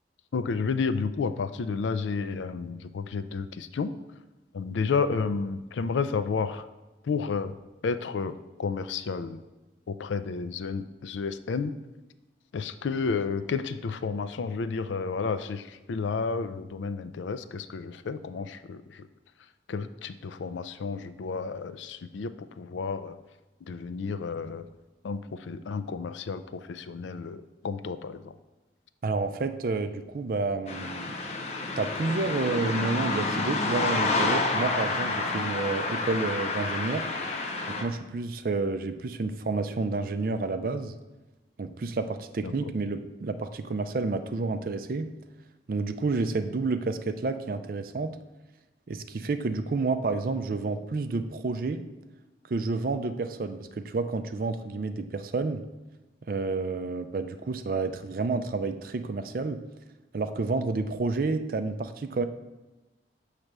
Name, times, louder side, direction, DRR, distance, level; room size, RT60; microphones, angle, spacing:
voice 1, 0.3-3.9 4.5-6.6 7.0-7.5 7.8-9.4 9.9-11.7 12.5-19.1 19.7-23.2 23.7-24.7 25.0-28.3 42.4-42.7, left 5 dB, 85° left, 12 dB, 0.4 m, -31 dB
voice 2, 29.0-31.1 31.8-37.0 37.7-41.0 41.6-45.1 45.7-48.1 48.9-51.8 52.5-55.6 56.3-59.6 60.1-62.2, right 3 dB, 50° right, 9 dB, 0.4 m, -30 dB
sound 1, 30.7-37.8, left 3 dB, 35° left, 0.6 m, -29 dB
6.5 x 3.3 x 6.0 m, 1.1 s
head